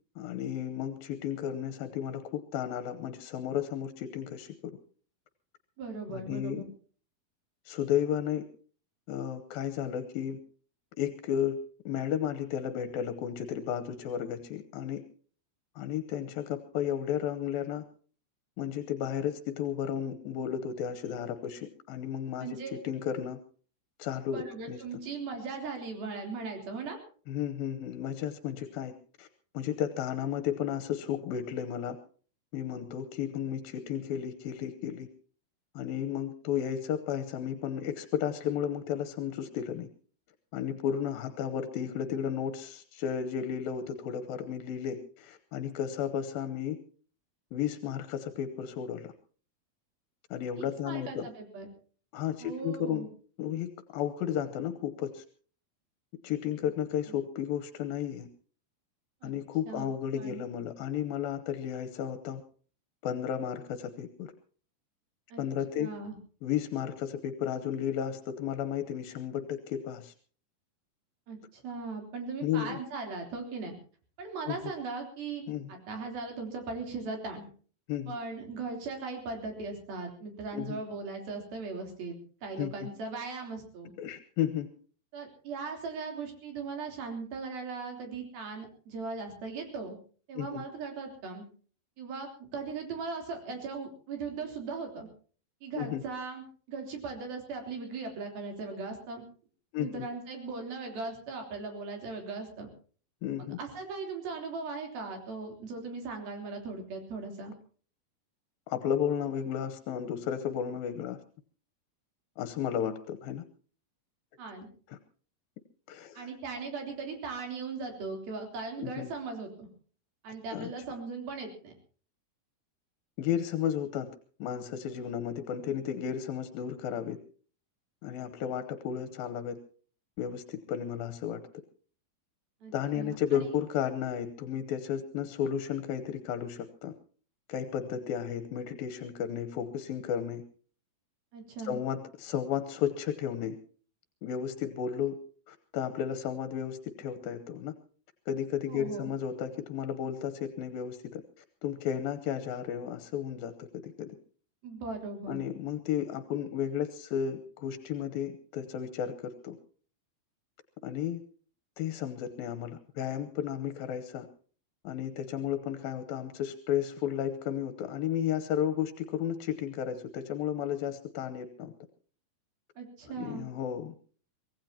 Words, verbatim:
आणि मग चीटिंग करण्यासाठी मला खूप ताण आला. म्हणजे समोरासमोर चीटिंग कशी करू? बरोबर, आणि बरोबर. सुदैवाने अ, काय झालं, की एक अ, मॅडम आली त्याला भेटायला कोणच्यातरी बाजूच्या वर्गाची आणि आणि त्यांच्या गप्पा एवढ्या रंगल्या ना, म्हणजे ते बाहेरच तिथे उभं राहून बोलत होते असे दारापाशी आणि मग माझी म्हणजे चीटिंग करणं चालू बरोबर होतं नुसतं. तुमची मजा झाली म्हणा म्हणायचं हो ना? हं, हं, हं. मजाच म्हणजे काय? म्हणजे त्या ताणामध्ये पण असं सुख भेटलंय मला. मी म्हणतो, की मग मी चीटिंग केली, केली, केली आणि मग तो यायचा पाहायचा. मी पण एक्सपर्ट असल्यामुळं मग त्याला समजूच दिलं नाही आणि पूर्ण हातावरती इकडं-तिकडं नोट्सचं जे लिहिलं होतं थोडंफार मी लिहिले आणि कसाबसा मी वीस मार्काचा पेपर सोडवला आणि एवढा तीस ताण होता. मार्काचा पेपर. हां, चीटिंग करून ओह! हे अवघड जातं ना खूपच. चीटिंग करणं काही सोपी गोष्ट नाहीये. आणि खूप अच्छा. अवघड पण गेलं मला आणि मला आता लिहायचा होता पंधरा मार्काचा पेपर. पंधरा ते अच्छा. वीस मार्काचा पेपर अजून लिहिला असता तर मला माहिती आहे मी शंभर टक्के पास. अच्छा. पण तुम्ही हं. पास झालात, हो की नाही? पण हं, मला हं. सांगा, की हं, आता हा झाला तुमचा परीक्षेचा ताण. हं, पण घरच्या काही पद्धती असतात, हं, हं. मित्रांजवळ बोलायचं असतं व्यवस्थित, काही हं, हं. लोकांचा व्यायाम असतो. हं, हं. तर या सगळ्या गोष्टी तुम्हाला शांत करायला कधी ताण जेव्हा जास्त येतो, हं, तेव्हा हं. मदत करतात का? किंवा कधी-कधी तुम्हाला असं याच्या उ विरुद्ध सुद्धा होतं, की हं, हं. घरचा घरची पद्धत असते आपली वेगळी, आपल्याला करायचं वेगळं असतं. हं, हं. मित्रांचं एक बोलणं वेगळं असतं, आपल्याला बोलायचं वेगळं असतं. हं, मग हं. असा काही तुमचा अनुभव आहे का? तो जो तुम्ही सांगाल मला थोडक्यात थोडासा? आपलं बोलणं वेगळं असतं आणि दुसऱ्याचं बोलणं वेगळं असतं, असं मला वाटतं, आहे ना? हां. आणि त्याने कधी-कधी ताण येऊन जातो किंवा कारण हं, हं. गैरसमज होतो आणि ते आपल्याला अच्छा. समजून पण येत नाही. गैरसमज होतात माणसाच्या जीवनामध्ये, पण त्यांनी ते गैरसमज दूर करावेत आणि आपल्या वाटा पुढे चालाव्यात व्यवस्थितपणे मला असं वाटतं. ताण अच्छा येण्याचे आणि भरपूर कारणं आहेत. तुम्ही त्याच्यातनं सोल्युशन काहीतरी काढू शकता. काही पद्धती आहेत. मेडिटेशन करणे, फोकसिंग करणे, अच्छा. संवाद संवाद स्वच्छ ठेवणे. व्यवस्थित बोललो तर आपल्याला संवाद व्यवस्थित ठेवता येतो ना. कधी-कधी हो, हो. गैरसमज होता, की तुम्हाला बोलताच येत नाही व्यवस्थित. तुम कहना क्या चाह रहे हो? असं होऊन जातं कधी-कधी. बरोबर. आणि मग ते आपण वेगळ्याच अ, गोष्टीमध्ये त्याचा विचार करतो आणि ते समजत नाही आम्हाला. व्यायाम पण आम्ही करायचा आणि त्याच्यामुळं पण काय होतं आमचं स्ट्रेसफुल लाईफ कमी होतं आणि मी या सर्व गोष्टी करूनच चीटिंग करायचो. त्याच्यामुळं मला जास्त ताण येत नव्हता. अच्छा. आणि हो.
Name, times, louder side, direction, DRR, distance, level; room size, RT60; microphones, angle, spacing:
voice 1, 0.2-4.7 6.1-6.6 7.7-8.4 9.1-10.4 11.0-11.6 11.9-15.0 15.8-17.8 18.6-22.6 22.8-23.4 24.0-24.8 27.3-28.9 29.2-29.3 29.5-32.0 32.5-35.1 35.8-39.9 40.5-46.8 47.5-49.1 50.3-51.3 52.1-53.1 53.4-55.2 56.2-58.3 59.2-62.4 63.0-64.3 65.4-65.9 66.4-70.1 72.4-72.8 74.5-74.6 75.5-75.7 77.9-78.2 80.5-80.8 82.6-82.9 84.0-84.7 90.4-90.6 95.8-96.0 99.7-100.1 103.2-103.6 108.7-111.2 112.4-113.4 115.9-116.3 118.8-119.1 120.5-120.7 123.2-124.1 124.4-127.2 128.0-129.6 130.2-131.4 132.7-136.9 137.5-140.4 141.6-143.6 144.2-145.2 145.5-147.7 148.3-151.2 151.6-154.1 155.3-159.6 160.8-161.2 161.8-164.3 164.8-171.7 173.1-173.9, left 9 dB, 85° left, 8 dB, 2.8 m, -33 dB
voice 2, 5.8-6.7 22.4-22.7 24.3-27.0 50.6-51.7 52.4-53.1 57.1-57.2 59.2-59.3 59.7-59.9 60.2-60.4 65.3-65.4 65.8-66.2 71.3-73.7 74.2-77.5 78.1-83.9 85.1-90.0 90.3-91.4 92.0-95.1 95.6-99.2 99.8-102.7 103.4-107.5 114.4-114.7 116.2-119.7 120.2-121.7 132.6-133.6 141.3-141.8 148.7-149.1 154.6-155.4 172.8-173.5, right 4 dB, 85° right, 3 dB, 5.4 m, -38 dB
24.5 x 18.0 x 2.9 m, 0.42 s
omnidirectional pair, 4.1 m